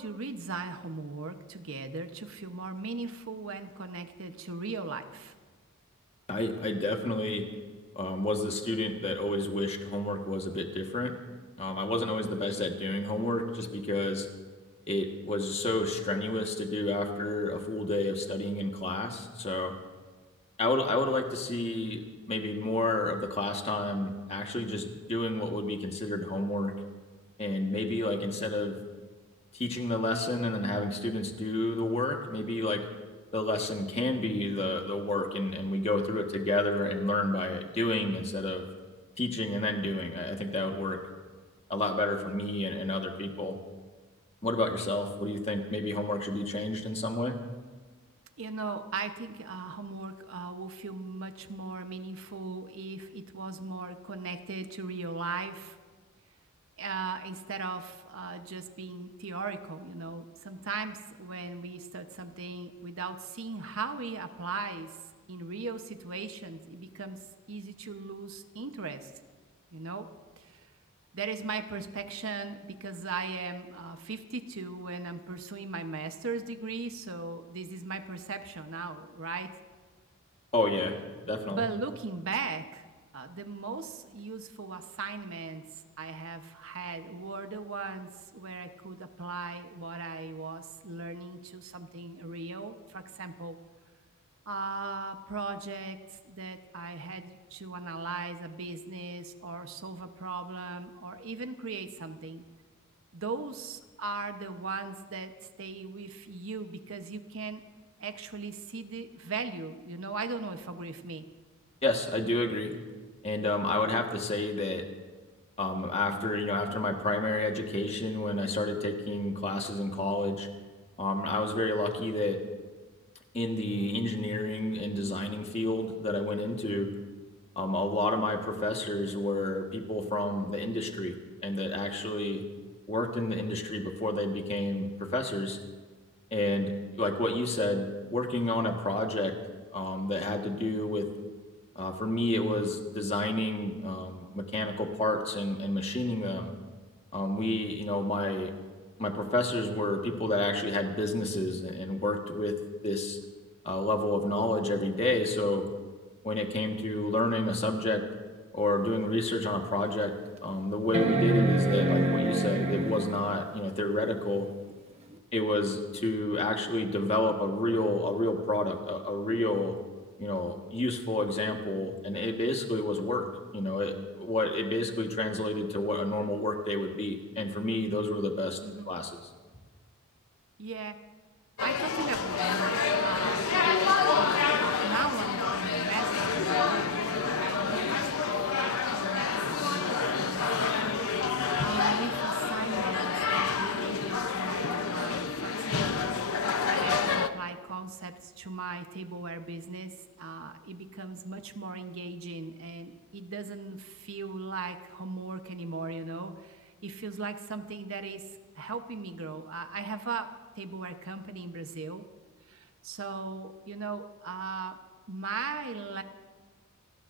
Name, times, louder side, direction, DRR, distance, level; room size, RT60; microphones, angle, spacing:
voice 1, 0.0-5.3 48.4-55.8 56.8-65.0 65.3-67.2 67.5-69.1 69.7-70.1 70.4-70.7 71.1-79.5 81.2-82.8 83.1-85.6 86.0-93.6 94.5-102.4 103.1-105.3 105.6-107.6 108.0-111.3 178.6-179.0 180.6-181.0 181.6-183.5 184.0-190.6 191.6-196.1 196.6-208.2 208.5-210.3 210.6-212.0 212.5-214.8 215.1-216.0, right 4 dB, 70° right, 8 dB, 1.0 m, -38 dB
voice 2, 6.3-7.5 7.9-11.1 11.6-14.3 14.9-19.7 20.6-22.0 22.3-26.7 27.4-28.8 29.5-32.8 33.3-38.6 39.2-41.0 41.7-43.5 44.4-47.4 80.5-81.0 81.3-81.6 111.8-112.7 113.2-114.8 115.6-120.5 121.0-122.4 123.3-126.9 127.6-132.4 132.9-135.6 136.3-139.3 139.7-141.1 141.7-146.5 147.1-148.5 149.0-152.5 152.8-153.2 153.6-155.6 156.2-158.0 158.5-160.1 160.4-164.5 165.3-169.7 170.2-173.2 173.5-178.6 178.9-179.3, left 1 dB, 30° left, 3 dB, 1.5 m, -30 dB
sound 1, 158.8-158.9 159.5-159.6 160.9-163.4 165.1-165.2, right 1 dB, 30° right, 1.1 m, -27 dB
sound 2, 181.6-197.3, left 5 dB, 80° left, 0.8 m, -28 dB
29.0 x 19.0 x 2.6 m, 1.4 s
head